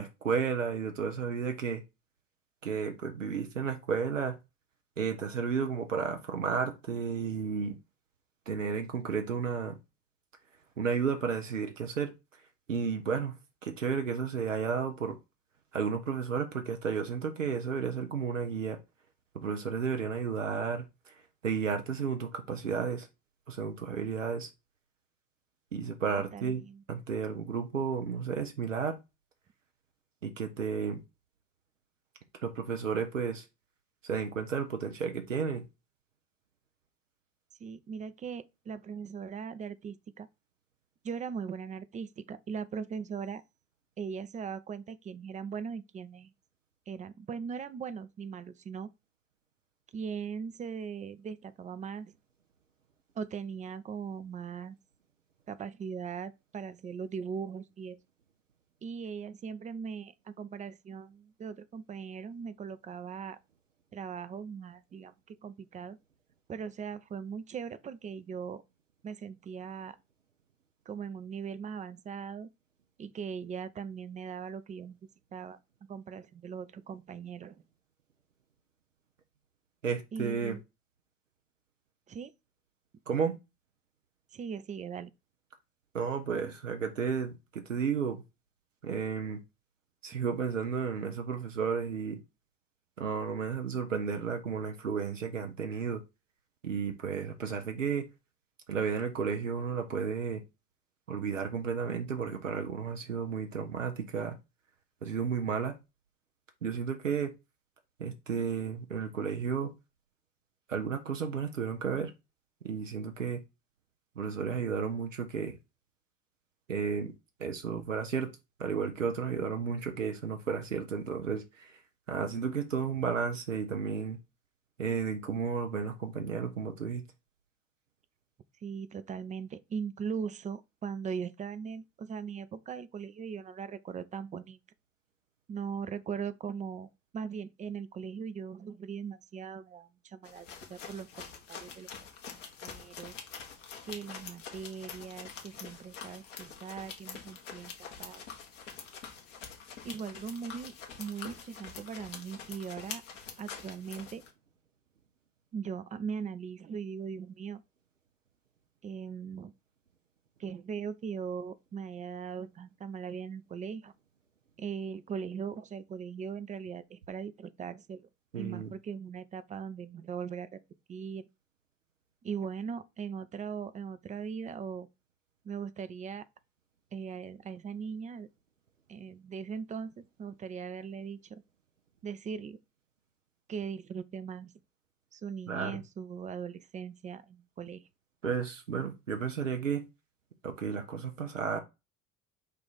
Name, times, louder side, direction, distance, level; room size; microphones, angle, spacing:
voice 1, 0.0-1.8 2.6-4.4 5.0-7.8 8.5-9.8 10.8-12.1 12.7-13.4 13.6-15.2 15.7-18.8 19.3-21.2 21.4-23.1 23.5-24.5 25.7-26.6 26.9-29.0 30.2-31.0 32.4-33.5 34.0-35.7 79.8-80.6 83.1-83.3 85.9-88.2 88.8-89.4 90.0-92.2 93.0-96.0 96.6-98.1 98.7-100.4 101.1-104.4 105.0-105.8 106.6-107.3 108.0-109.7 110.7-112.1 112.6-113.4 114.2-115.6 116.7-117.1 117.4-118.3 118.6-121.8 122.1-124.2 124.8-127.0 168.3-168.7 185.5-185.8 188.2-189.9 190.4-191.6, right 6 dB, 90° right, 0.6 m, -32 dB
voice 2, 26.3-26.8 37.6-40.3 41.0-43.4 44.0-46.3 46.9-48.9 49.9-52.1 53.2-54.8 55.5-58.0 58.8-63.4 63.9-66.0 66.5-68.6 69.0-70.0 70.9-72.5 73.0-75.0 75.3-75.6 75.9-77.6 80.1-80.6 82.1-82.3 84.3-85.1 128.6-134.6 135.5-141.9 142.6-143.1 143.8-148.2 149.8-150.7 151.0-153.0 153.4-154.2 155.5-157.6 158.8-159.5 160.4-163.9 164.6-168.1 168.4-170.6 170.9-171.3 172.2-174.9 175.4-176.2 176.9-178.3 178.9-181.4 182.0-182.6 183.5-184.5 185.1-187.8, right 6 dB, 20° right, 0.4 m, -39 dB
sound 1, 140.2-154.3, left 6 dB, 75° left, 1.1 m, -46 dB
5.3 x 2.4 x 3.9 m
figure-of-eight pair, 55°, 37 cm